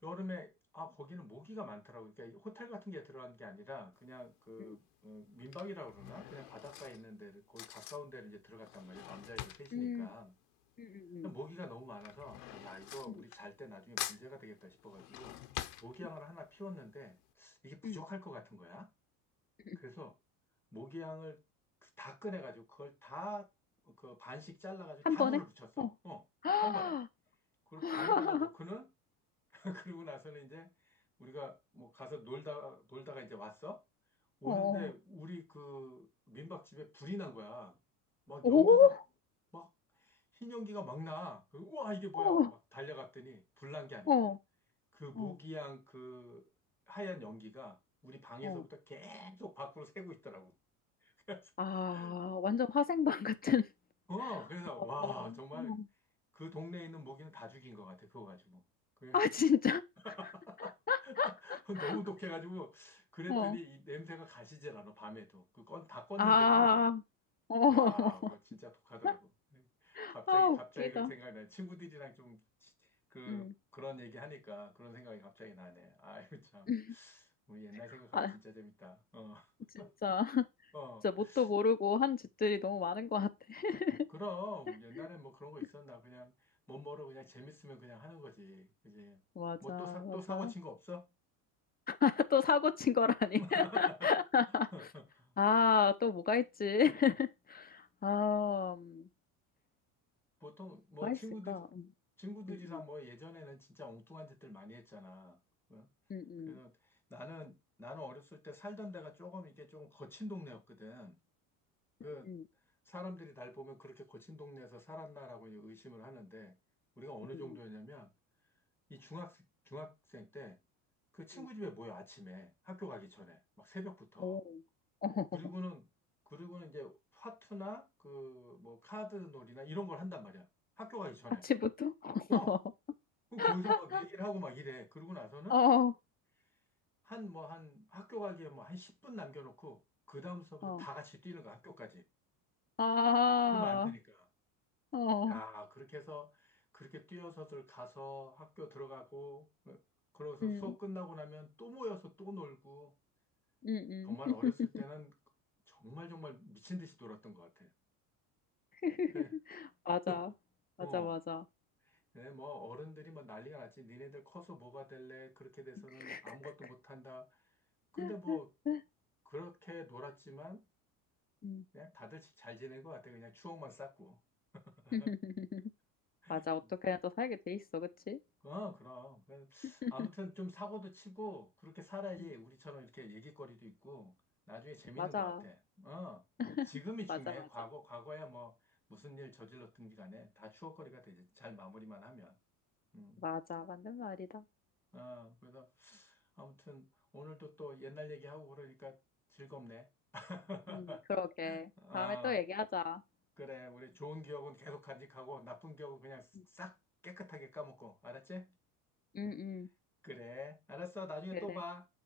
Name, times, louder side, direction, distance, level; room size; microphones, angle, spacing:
voice 1, 0.0-10.4 11.2-15.4 15.8-18.9 19.7-20.2 20.7-21.4 21.8-23.5 23.8-26.2 26.6-27.0 27.7-28.9 29.5-33.8 34.4-37.8 38.3-38.9 39.5-39.7 40.0-44.3 44.9-46.5 46.9-50.5 51.0-51.5 51.9-52.3 54.1-55.8 56.3-58.6 59.0-59.2 60.0-60.8 61.0-66.8 67.7-72.7 73.1-79.5 79.8-79.9 80.7-81.5 84.1-89.2 89.6-91.1 93.4-94.1 94.5-95.3 100.4-101.6 102.2-105.4 105.7-105.9 106.4-111.2 112.0-112.3 112.8-116.6 117.0-118.1 118.9-120.6 121.1-124.4 125.3-125.9 126.3-130.5 130.8-131.5 132.3-132.5 133.3-135.6 137.0-139.8 140.1-142.1 143.5-144.3 145.3-149.8 150.1-152.9 154.0-155.1 155.7-157.7 159.1-159.3 160.1-160.2 160.8-161.2 161.9-167.3 167.9-168.5 169.2-170.6 171.7-174.2 174.5-175.1 176.2-176.7 178.4-184.1 184.5-186.2 186.6-188.5 188.9-192.4 192.9-193.2 194.9-199.0 199.3-202.4 203.4-206.8 207.0-208.5 209.2-209.4 210.0-211.9, left 1 dB, 5° left, 1.6 m, -47 dB
Drawer open or close / Cutlery silverware, 4.0-4.4 5.2-11.1 11.3-13.7 14.0-16.5 16.9-17.0 17.2-17.3, left 14 dB, 85° left, 1.0 m, -47 dB
voice 2, 9.7-10.1 10.8-11.3 17.8-18.0 19.7-19.8 25.1-25.4 25.8-25.9 26.4-27.0 27.8-28.5 34.4-34.9 38.4-38.9 42.1-42.5 44.1-44.4 45.2-45.4 48.4-48.6 51.6-53.7 55.6-55.8 59.1-59.8 60.9-61.3 61.8-62.0 63.3-63.6 66.2-67.0 67.5-68.3 69.0-69.1 69.9-71.1 73.3-73.5 76.7-76.9 78.1-78.3 79.7-80.5 81.0-84.1 89.4-90.5 91.9-94.7 95.4-99.1 101.0-101.2 101.5-101.6 102.7-102.8 106.1-106.6 112.3-112.4 124.2-124.6 125.0-125.4 131.5-132.6 133.4-134.0 135.5-135.9 140.6-140.8 142.8-143.9 144.9-145.4 150.4-150.6 153.6-154.5 158.8-159.2 159.5-160.3 160.8-161.4 166.0-166.3 168.0-168.4 168.7-168.8 171.4-171.6 174.9-175.7 176.3-178.2 179.6-180.1 185.0-185.4 186.4-186.7 187.1-187.2 193.2-194.4 200.7-200.8 201.2-203.0 209.1-209.7 211.3-211.4, left 6 dB, 20° left, 0.8 m, -32 dB
7.6 x 4.0 x 4.6 m
supercardioid pair, 100°, 43 cm